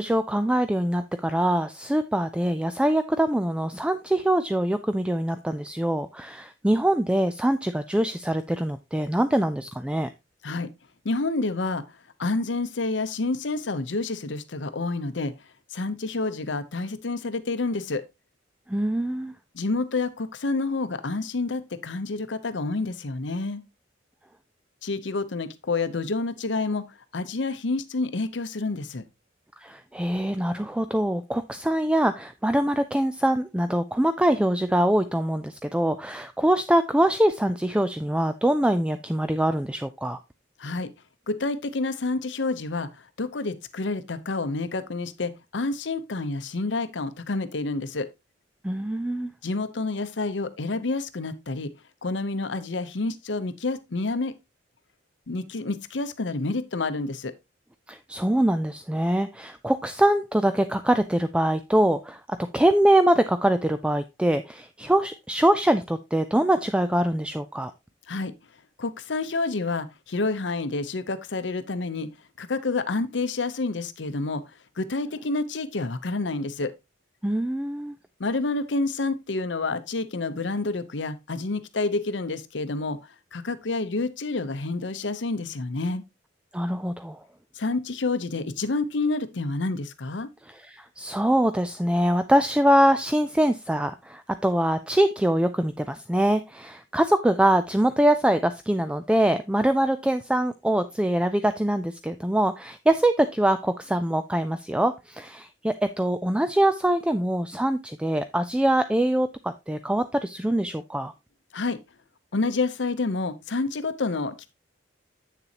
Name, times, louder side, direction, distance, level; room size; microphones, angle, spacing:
voice 1, 0.0-10.1 18.7-19.3 29.6-40.2 48.6-49.3 57.9-67.7 77.2-78.0 86.5-87.2 90.5-111.1, right 1 dB, 5° right, 0.3 m, -23 dB
voice 2, 11.0-11.8 12.2-15.3 15.7-18.0 19.5-23.6 24.8-26.8 27.1-29.0 40.6-40.9 41.3-42.9 43.2-48.1 49.4-51.7 52.0-54.3 55.3-57.3 68.1-68.3 68.8-72.1 72.4-74.4 74.8-76.7 78.2-83.0 83.3-86.0 87.6-90.3 111.5-111.8 112.3-114.5, left 3 dB, 70° left, 0.8 m, -28 dB
8.3 x 6.8 x 2.9 m
head